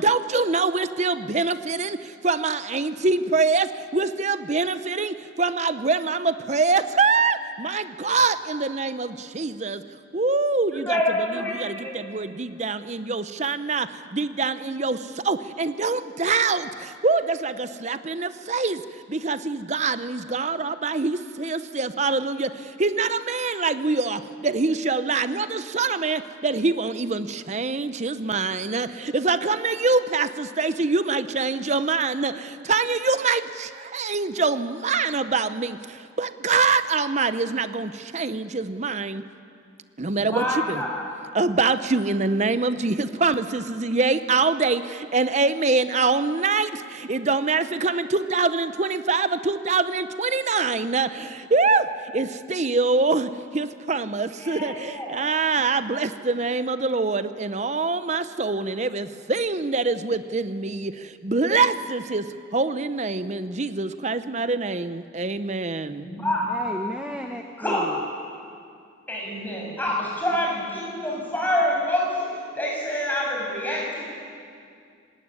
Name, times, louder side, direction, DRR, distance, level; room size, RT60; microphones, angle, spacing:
voice 1, 0.0-9.8 10.1-39.2 40.0-40.8 41.3-66.1, right 4 dB, 40° right, 12 dB, 0.8 m, -24 dB
voice 2, 10.9-12.0 40.1-41.1 54.4-55.1 65.8-66.5 67.6-68.0 69.1-72.3 72.5-74.1, left 1 dB, 10° left, -3 dB, 6.9 m, -27 dB
voice 3, 66.5-67.9, equal, 5° right, 3 dB, 1.3 m, -33 dB
26.5 x 19.5 x 9.8 m, 2.3 s
head